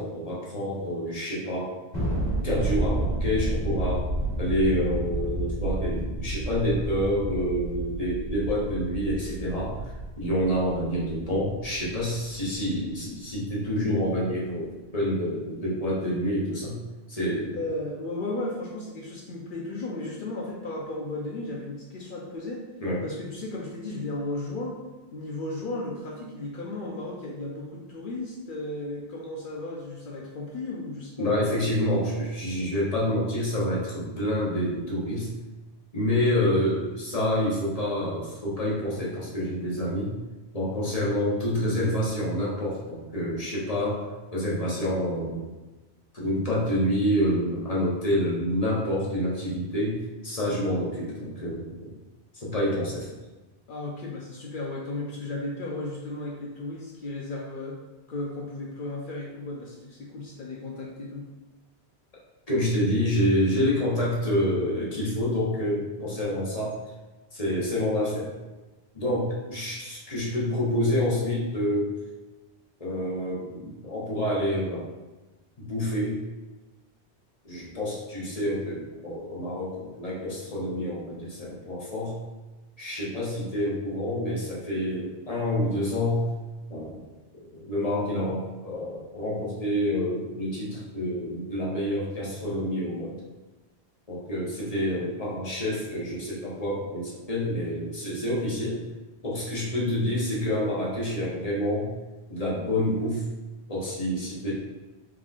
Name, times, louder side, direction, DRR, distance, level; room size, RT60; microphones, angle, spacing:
voice 1, 0.0-1.7 2.3-4.1 4.4-16.8 17.1-17.6 22.8-23.0 31.2-35.3 35.9-40.1 40.5-44.0 44.3-45.5 46.1-51.9 52.3-53.1 62.5-66.8 67.3-68.3 68.9-71.9 72.8-74.9 75.6-76.2 77.4-82.2 82.8-86.3 86.7-87.0 87.4-93.1 94.1-98.8 99.2-101.9 102.3-103.2 103.7-104.5, equal, 35° left, -6 dB, 1.0 m, -28 dB
Thunder, 1.9-12.6, right 1 dB, 75° left, 1.7 m, -31 dB
voice 2, 17.5-22.6 23.0-24.8 25.1-31.5 53.7-57.8 58.1-61.3, left 2 dB, 60° left, -2 dB, 0.7 m, -35 dB
3.6 x 3.5 x 2.4 m, 1.2 s
omnidirectional pair, 1.1 m